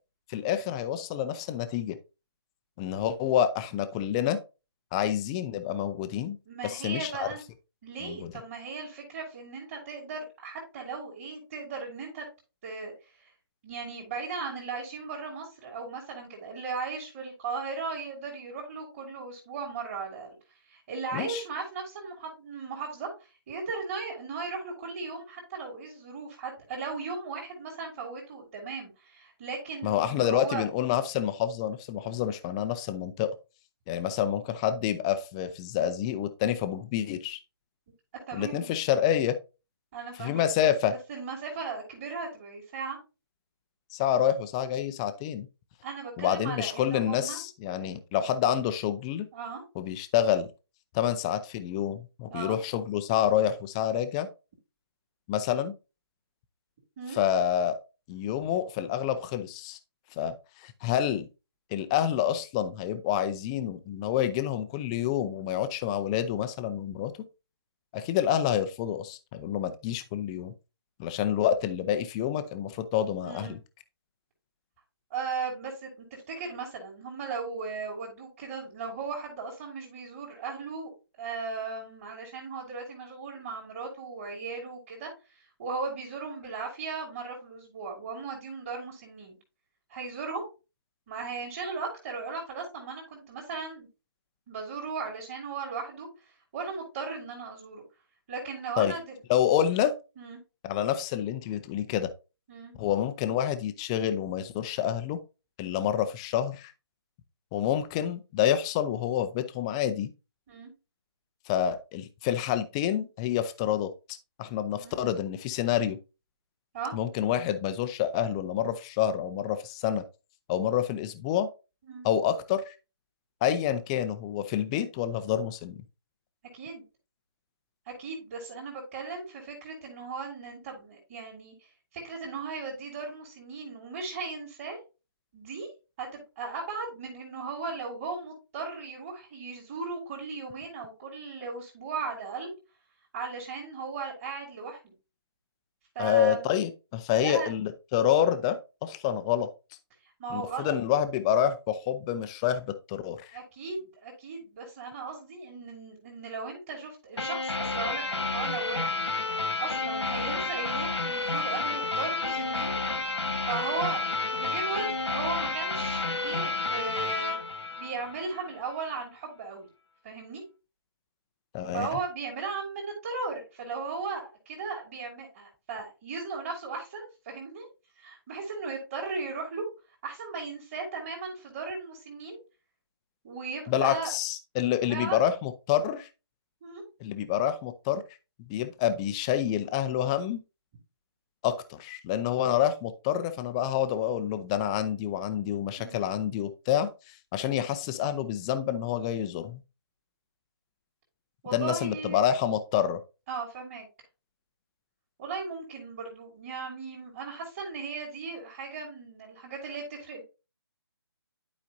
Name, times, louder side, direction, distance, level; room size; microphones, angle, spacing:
voice 1, 0.3-2.0 2.8-4.4 4.9-6.4 6.6-7.3 8.0-8.3 21.1-21.4 29.8-33.3 33.9-37.4 38.3-39.4 40.2-40.9 43.9-45.5 46.2-49.3 49.8-50.5 50.9-54.3 55.3-55.7 57.1-57.8 58.1-59.8 60.1-60.3 60.6-61.3 61.7-67.1 67.9-70.5 71.0-73.6 98.8-98.9 99.3-99.9 100.6-102.1 102.8-105.2 105.6-106.7 107.5-110.1 111.5-116.0 116.9-120.0 120.5-121.5 122.0-122.8 123.4-125.8 146.0-149.5 150.3-153.4 171.5-171.9 183.7-186.1 187.0-188.0 188.5-190.4 191.4-199.6 201.5-203.0, left 10 dB, 15° left, 0.4 m, -28 dB
voice 2, 6.5-7.4 7.8-12.3 12.6-13.3 13.6-20.3 20.7-30.6 38.3-38.7 39.9-40.5 40.9-43.0 45.8-47.4 47.8-47.9 49.3-49.6 52.3-52.6 57.0-57.2 73.2-73.6 75.1-80.9 81.2-89.4 89.9-90.4 91.1-93.9 94.5-96.1 96.5-97.8 98.3-99.0 100.2-100.4 102.5-102.7 110.5-110.7 114.8-115.0 116.7-117.0 121.9-122.1 126.5-126.8 127.9-134.8 135.3-135.7 136.0-142.5 143.1-144.8 145.9-146.5 147.2-147.5 150.2-150.8 153.3-159.0 159.3-162.8 163.5-167.4 167.8-169.7 170.0-170.4 171.7-177.7 178.0-179.6 180.0-182.4 183.2-184.1 184.9-185.2 186.6-186.8 195.8-196.1 201.4-202.2 203.3-203.9 205.2-210.2, right 4 dB, 30° right, 2.6 m, -37 dB
C Guitar Lead, 157.2-168.4, left 3 dB, 90° left, 1.6 m, -30 dB
11.5 x 5.0 x 2.6 m
figure-of-eight pair, 150°, 14 cm